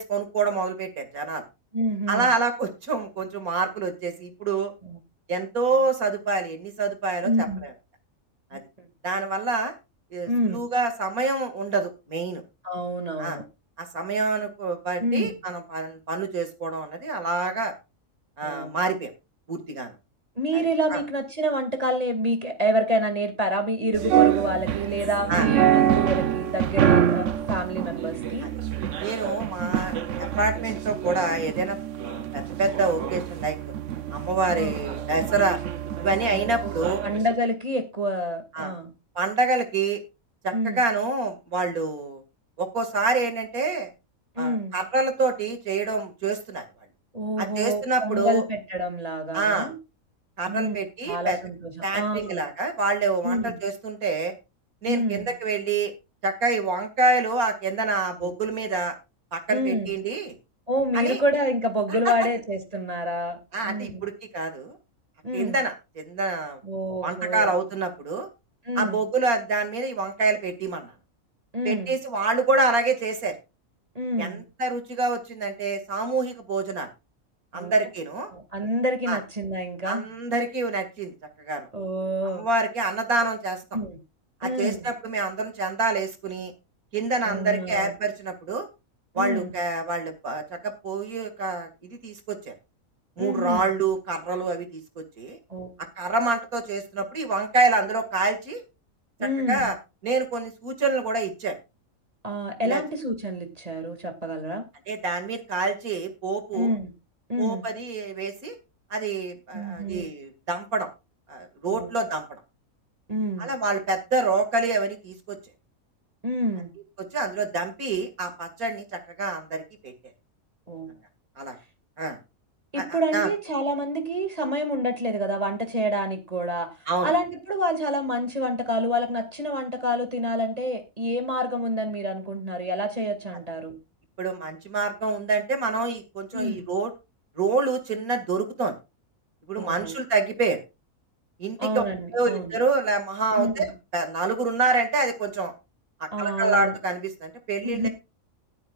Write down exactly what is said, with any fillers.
కొనుక్కోవడం మొదలుపెట్టారు జనాలు. హుహు. అలా అలా కొంచెం కొంచెం మార్పులొచ్చేసి ఇప్పుడు హ్మ్. ఎంతో సదుపాయాలు. ఎన్ని సదుపాయాలో హుహు. చెప్పలేమింక. అది. ఓకే. దానివల్ల ఎ హ్మ్. సులువుగా సమయం ఉండదు మెయిను. ఆ! అవునవును. ఆ సమయానికి బట్టి హ్మ్. మనం పన్ పనులు చేసుకోవడం అన్నది అలాగా ఆహ్, హ్మ్. మారిపోయాం పూర్తిగాను. అది. మీరిలా ఆ! మీకు నచ్చిన వంటకాల్ని మీకు ఎవరికైనా నేర్పారా? మీ ఇరుగు పొరుగు వాళ్ళకి లేదా ఆ! మీ బంధువులకి దగ్గర ఆహ్, ఫ్యామిలీ మెంబర్స్‌కి? అది. నేను మా అపార్ట్మెంట్‌లో కూడా ఏదైనా పెద్ద పెద్ద ఒకేషన్ లైక్ అమ్మవారి హ్మ్. దసరా ఇవన్నీ అయినప్పుడు ఓకే. పండగలకి ఎక్కువ ఆ! ఆ! పండగలకి హ్మ్. చక్కగాను వాళ్ళు ఒక్కోసారి ఏంటంటే ఆహ్, హ్మ్. కర్రలతోటి చేయడం చేస్తున్నారు వాళ్ళు. అది ఓహో! చేస్తున్నప్పుడు పొంగల్ పెట్టడం ఆ! లాగానా? కర్రలు హ్మ్. పెట్టి చాలా పెద్ద సంతోషం. ఆ! క్యాటరింగ్ లాగా వాళ్ళు హ్మ్. వంటలు చేస్తుంటే, నేను హ్మ్. కిందకి వెళ్ళి చక్కగా ఈ వంకాయలు ఆ కిందన బొగ్గుల మీద పక్కన హ్మ్. పెట్టియండి ఓహ్! మీరు అని కూడా ఇంక బొగ్గులు వాడే చేస్తున్నారా? ఆ! అంటే హ్మ్. ఇప్పటికి కాదు. ఆ హ్మ్. కిందన, కింద ఓహో! వంటకాలు అవుతున్నప్పుడు, ఆ హ్మ్. బొగ్గుల దాని మీద ఈ వంకాయలు పెట్టిమన్నాను. హ్మ్. పెట్టేసి వాళ్ళు కూడా అలాగే చేశారు. హ్మ్. ఎంత రుచిగా వచ్చిందంటే సామూహిక భోజనాలు అందరికీను. ఓహ్! అందరికి ఆ! నచ్చిందా ఇంకా? అందరికీ నచ్చింది చక్కగాను. ఓహ్! అమ్మవారికి అన్నదానం చేస్తాం. హ్మ్. అది హ్మ్. చేసినప్పుడు మేమందరం చందాలేసుకుని, కిందన అందరికి అవునా! ఏర్పరిచినప్పుడు, వాళ్ళు హ్మ్. క వాళ్ళు ప చక్కగా పొయ్యి ఒక ఇది తీసుకొచ్చారు. మూడు హుహు. రాళ్ళు, కర్రలు అవి తీసుకొచ్చి, ఓహ్! ఆ కర్ర మంటతో చేస్తున్నప్పుడు ఈ వంకాయలు అందులో కాల్చి, చక్కగా హ్మ్. నేను కొన్ని సూచనలు కూడా ఇచ్చాను. ఆ! ఇలా చే ఎలాంటి సూచనలిచ్చారు చెప్పగలరా? అంటే దాని మీద కాల్చి పోపు, హ్మ్. హ్మ్. పోపది వేసి అది ఆహ్, హుహు. అది దంపడం. ఆహ్, రోట్లో ఓకే. దంపడం. హ్మ్. అలా వాళ్ళు పెద్ద రోకలి అవన్నీ తీసుకొచ్చారు. హ్మ్. అది తీసుకొచ్చి అందులో దంపి ఆ పచ్చడిని చక్కగా అందరికీ పెట్టారు. ఓహ్! అక్కడ. అలాగా. ఆ! అ అ ఆ! ఇప్పుడంటే చాలా మందికి సమయం ఉండట్లేదు గదా! వంట చేయడానికి కూడా. అవును. అలాంటప్పుడు వాళ్ళు చాలా మంచి వంటకాలు, వాళ్ళకి నచ్చిన వంటకాలు తినాలంటే ఏ మార్గం ఉందని మీరనుకుంటున్నారు? ఎలా అదే. చేయొచ్చంటారు? ఇప్పుడు మంచి మార్గం ఉందంటే మనం ఈ కొంచెం ఈ హ్మ్. రోడ్ రోలు చిన్నది దొరుకుతోంది. ఇప్పుడు ఓహో! మనుషులు తగ్గిపోయారు. ఇంటికి అవునండి. ఒకళ్ళు, అవును. ఇద్దరు లే మహా అవుతే హ్మ్. ప నలుగురున్నారంటే అది కొంచెం ఆ ఆ! అవును. కళకళలాడుతూ కనిపిస్తుంది. అంటే పెళ్ళిళ్ళ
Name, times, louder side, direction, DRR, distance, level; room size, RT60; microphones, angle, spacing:
voice 1, 0.0-1.4 2.1-4.7 5.3-7.7 8.5-8.6 9.0-9.7 10.1-12.4 13.2-13.4 13.8-17.7 18.4-19.1 19.5-19.9 20.9-21.0 25.3-25.5 28.4-28.5 29.0-31.8 32.0-33.6 34.1-35.6 36.0-37.0 38.5-38.7 39.2-40.0 40.4-42.2 42.6-43.9 44.4-46.6 47.4-48.4 49.3-49.7 50.4-51.4 51.8-54.3 54.8-55.9 56.2-58.9 59.3-60.3 60.9-61.2 62.0-62.1 63.5-64.8 65.3-66.6 67.0-68.3 68.8-70.9 71.6-73.3 74.2-76.9 77.5-78.3 79.1-79.2 79.8-81.1 81.4-81.7 82.3-83.6 84.4-86.5 86.9-88.7 89.1-92.5 93.2-95.4 96.0-98.6 99.5-99.7 100.0-101.6 102.6-102.8 104.9-106.7 107.4-108.5 108.9-110.9 111.3-112.2 113.4-115.4 117.1-119.9 121.4-121.6 122.0-122.2 122.8-123.3 126.9-127.1 134.2-136.9 137.4-138.8 139.5-140.6 141.4-141.8 142.1-143.7 143.9-145.5 146.0-147.9, right 3 dB, 85° right, 8 dB, 2.7 m, -26 dB
voice 2, 1.7-2.3 4.8-5.0 7.2-7.6 8.5-8.9 10.3-10.6 12.6-13.4 15.0-15.3 18.4-18.7 20.4-28.5 29.6-29.9 34.6-34.7 36.3-36.7 37.0-38.9 40.5-40.8 44.4-44.8 47.1-49.8 50.5-50.8 51.1-52.5 53.2-53.6 54.9-55.3 58.2-58.3 59.5-59.9 60.7-64.1 65.2-65.6 66.6-67.5 68.6-69.0 71.5-72.0 73.9-74.4 77.5-77.7 78.3-80.1 81.7-82.5 83.7-84.0 84.4-84.9 87.2-88.0 89.1-89.5 93.2-93.7 95.5-95.7 99.2-99.7 102.2-104.6 106.5-106.9 107.3-107.7 109.5-110.1 111.7-111.9 113.1-113.5 116.2-116.7 120.7-120.9 122.7-126.7 127.0-133.8 136.3-136.6 139.6-140.0 141.6-142.6 143.4-143.7 146.1-146.8 147.6-147.9, equal, 25° right, 6 dB, 2.3 m, -27 dB
sound 1, 23.9-37.2, right 10 dB, 65° right, 1.0 m, -26 dB
19.0 x 9.1 x 2.4 m, 0.27 s
omnidirectional pair, 1.5 m